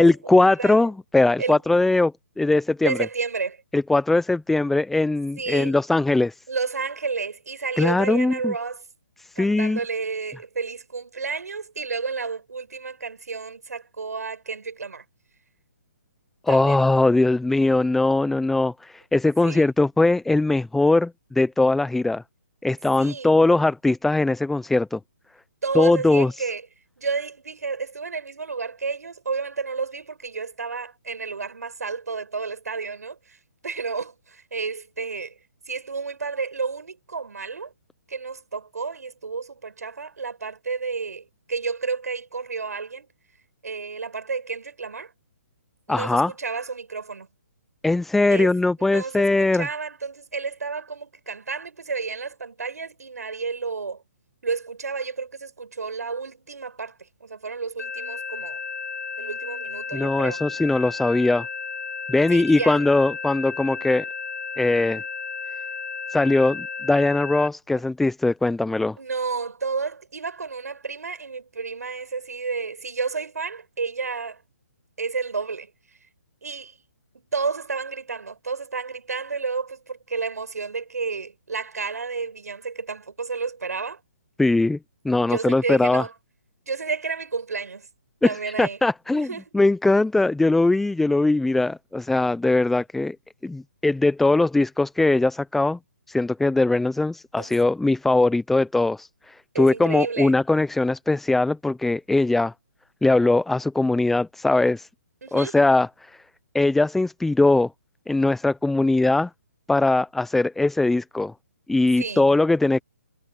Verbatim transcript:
El cuatro, espera, el cuatro de, oc- de septiembre. De septiembre. El cuatro de septiembre en, en Sí, Los Ángeles. Los Ángeles. Y salió Claro, Diana Ross sí. cantándole feliz cumpleaños y luego en la u- última canción sacó a Kendrick Lamar también. Oh, Dios mío, no, no, no. Ese Sí, concierto fue el mejor de toda la gira. Estaban sí, todos los artistas en ese concierto. todos decían Todos. que yo di- dije, estuve en el mismo lugar que ellos, obviamente no los vi porque yo estaba en el lugar más alto de todo el estadio, ¿no? Pero, este, sí estuvo muy padre. Lo único malo que nos tocó y estuvo súper chafa, la parte de, que yo creo que ahí corrió a alguien, eh, la parte de Kendrick Lamar, no se Ajá. escuchaba su micrófono. En serio, Es, no puede no se ser. escuchaba, entonces él estaba como que cantando y pues se veía en las pantallas y nadie lo, lo escuchaba. Yo creo que se escuchó la última parte, o sea, fueron los últimos como el último minuto, yo No, creo. eso sí no lo sabía. Ven, y, y Y al, cuando, cuando como que eh, salió Diana Ross, ¿qué sentiste? Cuéntamelo. no, todo, iba con una prima y mi prima es así de, si yo soy fan, ella es el doble. Y todos estaban gritando, todos estaban gritando y luego pues porque la emoción de que la cara de Beyoncé que tampoco se lo esperaba. Sí, no, no Yo se lo sentía que no. esperaba. Yo sentía que era mi cumpleaños. También ahí. Me encanta, yo lo vi, yo lo vi, mira, o sea, de verdad que eh, de todos los discos que ella ha sacado, siento que The Renaissance ha sido mi favorito de todos. Es Tuve como increíble. una conexión especial porque ella le habló a su comunidad, ¿sabes? O Ujú. sea, ella se inspiró en nuestra comunidad para hacer ese disco y Sí. todo lo que tiene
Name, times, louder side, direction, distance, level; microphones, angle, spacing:
voice 1, 0.0-3.0 3.7-6.4 7.8-8.5 9.2-9.8 16.4-22.2 22.6-25.0 25.7-26.5 45.9-46.3 47.8-49.7 59.9-61.5 62.1-64.1 64.6-65.0 66.1-69.0 84.4-84.8 85.0-86.0 88.2-89.3 89.5-93.2 93.4-95.8 96.1-102.5 103.0-104.9 105.3-105.9 106.5-107.7 108.1-109.3 109.7-111.3 111.7-112.8, left 2 dB, 5° left, 0.4 m, -20 dB
voice 2, 0.6-0.9 1.4-1.5 2.8-3.6 5.3-5.8 6.5-8.8 9.4-15.0 16.5-16.8 19.4-19.7 23.0-23.3 25.6-26.6 27.0-33.4 33.6-35.3 35.7-37.7 38.1-43.1 43.6-45.1 45.9-47.3 48.3-48.5 48.8-54.0 54.4-56.9 57.2-58.6 59.2-60.4 62.3-62.8 69.0-74.4 75.0-75.7 76.4-76.8 77.1-84.0 85.2-86.1 86.7-87.9 88.2-88.8 89.1-89.4 97.4-97.5 99.5-100.3 105.2-105.6 112.0-112.2, right 4 dB, 85° right, 7.0 m, -31 dB
sound 1, 57.8-67.5, left 5 dB, 85° left, 7.9 m, -33 dB
hypercardioid pair, 150°, 8 cm